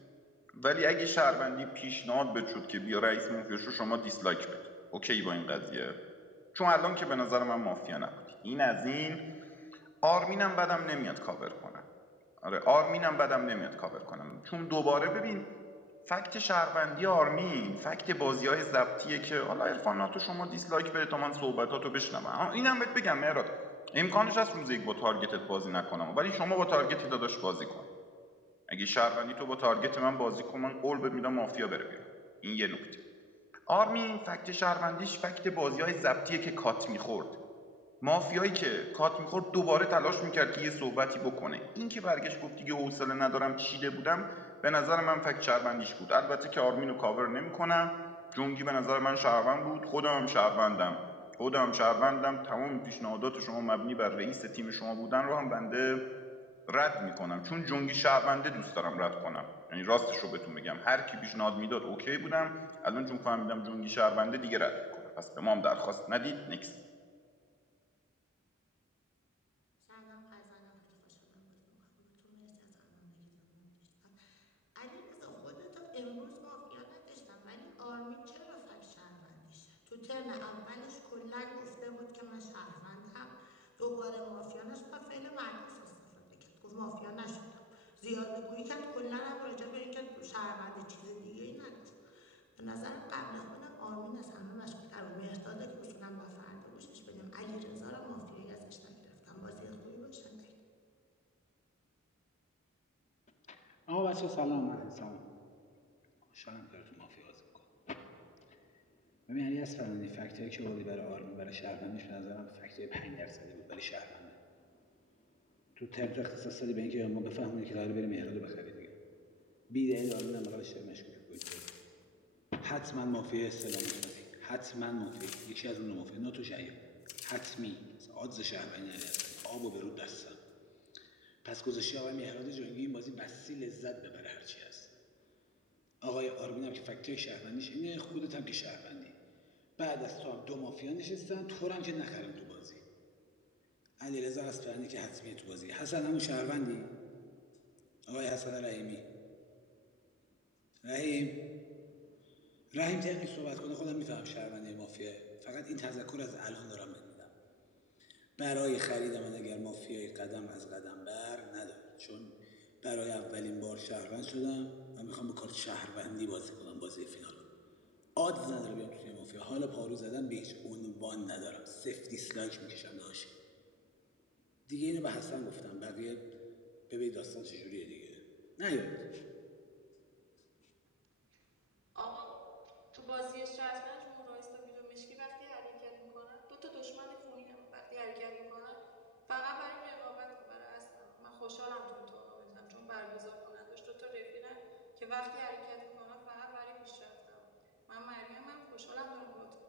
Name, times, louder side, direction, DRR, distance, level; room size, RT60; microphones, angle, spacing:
voice 1, 0.6-4.5 4.9-5.9 6.5-8.1 8.4-9.2 10.0-11.7 12.4-15.4 16.1-23.5 23.9-27.8 28.7-32.0 32.4-32.8 33.7-37.3 38.0-44.3 44.6-47.9 48.3-51.0 51.4-56.0 56.7-62.5 62.8-66.7, left 1 dB, 10° left, 7 dB, 1.7 m, -32 dB
voice 2, 69.9-73.7 74.0-74.5 74.7-100.5, left 1 dB, 70° left, 5 dB, 4.8 m, -47 dB
voice 3, 103.5-105.2 106.3-108.0 109.3-114.4 115.8-118.9 119.7-121.7 122.5-126.7 127.2-127.8 128.1-130.3 130.9-134.9 136.0-139.1 139.8-142.8 144.0-146.9 148.1-149.0 150.8-151.3 152.7-157.3 158.0-164.7 165.0-167.5 168.2-173.3 174.7-176.2 176.9-178.2 178.6-179.2, left 2 dB, 35° left, 6 dB, 2.4 m, -40 dB
sound 1, 119.9-120.6 121.3-122.0 123.6-124.1 125.0-125.8 127.1-127.6 128.9-129.8 130.5-130.6, left 11 dB, 90° left, 2.3 m, -45 dB
voice 4, 181.9-182.3 182.9-188.8 189.3-194.6 195.0-197.5 197.9-199.6, right 2 dB, 65° right, 2 dB, 5.0 m, -46 dB
26.0 x 22.0 x 9.6 m, 2.3 s
head